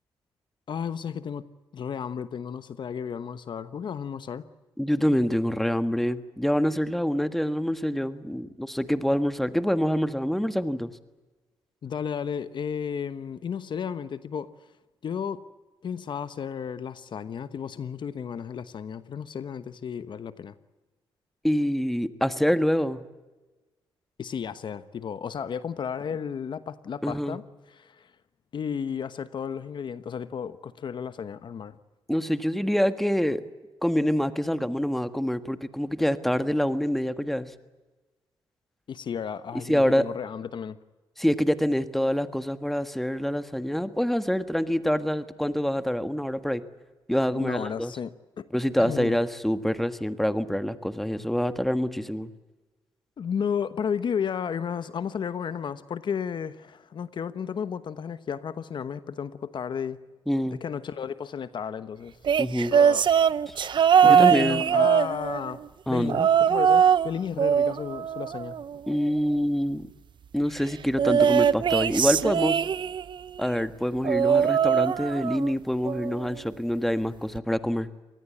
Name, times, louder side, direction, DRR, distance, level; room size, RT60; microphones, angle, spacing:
voice 1, 0.7-1.4 1.7-4.5 11.8-14.5 15.0-15.4 15.8-20.5 24.2-27.4 27.7-28.1 28.5-31.8 38.9-40.8 47.3-48.5 48.8-49.2 53.2-60.0 60.6-62.2 62.7-63.1 63.5-65.6 65.9-68.6, left 7 dB, 55° left, 13 dB, 1.1 m, -33 dB
voice 2, 4.8-10.9 21.4-23.0 27.0-27.4 32.1-33.4 33.8-37.5 39.7-40.0 41.2-46.6 47.1-47.9 48.5-52.3 60.3-60.6 62.4-62.7 63.5-63.6 64.0-64.9 65.9-66.2 68.9-69.9 70.3-72.6 73.4-77.9, equal, ahead, 11 dB, 1.6 m, -26 dB
sound 1, 62.2-65.6 66.1-67.1 67.4-68.9 71.0-73.2 74.0-75.5 75.9-76.2 77.4-77.5, right 8 dB, 55° right, 0.8 m, -21 dB
26.0 x 19.5 x 8.5 m, 1.2 s
cardioid pair, 85°, 9 cm